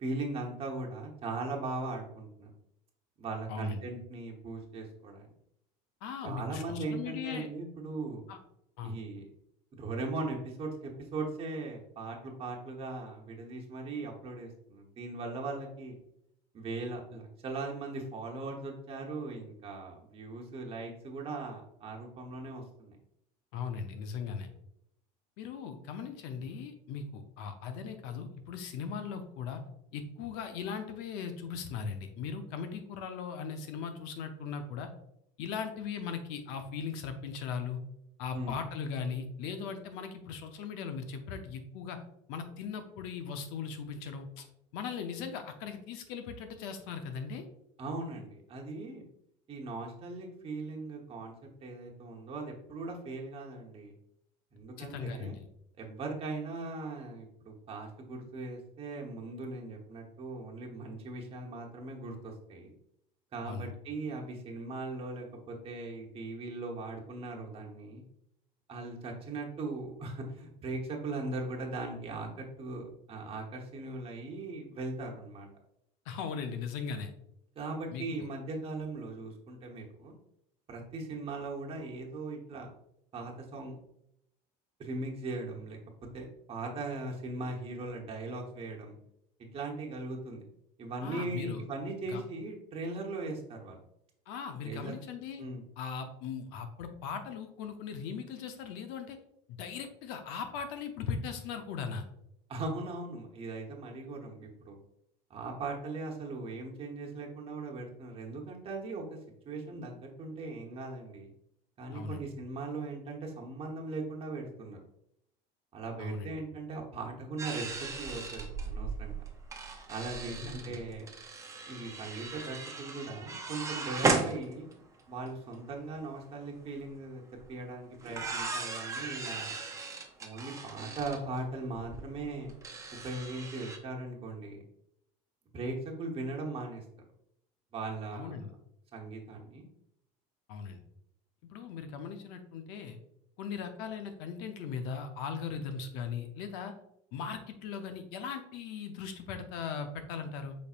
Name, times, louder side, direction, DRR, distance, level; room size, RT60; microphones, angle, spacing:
voice 1, 0.0-2.5 3.2-5.3 6.2-8.3 8.8-9.2 9.8-15.9 16.5-23.0 38.3-38.6 47.8-49.0 49.5-53.9 54.5-55.4 55.8-62.7 63.3-68.0 68.7-75.5 77.5-80.1 80.7-82.7 83.1-83.7 84.8-85.8 86.1-89.0 89.5-90.4 90.8-93.8 94.6-94.9 95.4-95.6 102.5-104.8 105.3-109.2 109.4-111.3 111.8-114.8 115.7-119.1 119.9-121.1 121.7-124.7 125.1-127.2 127.5-129.6 130.2-132.5 133.0-134.6 135.5-136.8 137.7-138.5 138.9-139.6, right 3 dB, 35° right, -1 dB, 1.1 m, -39 dB
voice 2, 3.5-3.8 6.0-7.5 8.3-8.4 8.8-9.0 23.5-24.5 25.4-29.6 29.9-34.9 35.4-37.8 38.2-42.0 42.3-44.5 44.7-47.4 54.8-55.5 63.5-63.7 76.1-77.1 77.9-78.3 91.0-91.6 92.1-92.2 94.3-95.4 95.8-99.2 99.5-102.0 111.9-112.2 116.0-116.4 120.3-120.8 138.1-138.5 140.5-140.8 141.4-143.0 143.4-146.7 147.1-150.6, left 6 dB, 75° left, 7 dB, 0.7 m, -39 dB
sound 1, 117.4-125.0 125.3-125.4 125.5-125.9 127.4-127.5 128.0-133.8, right 4 dB, 20° right, 0.6 m, -37 dB
5.2 x 4.1 x 2.5 m, 0.77 s
cardioid pair, 125°, 17 cm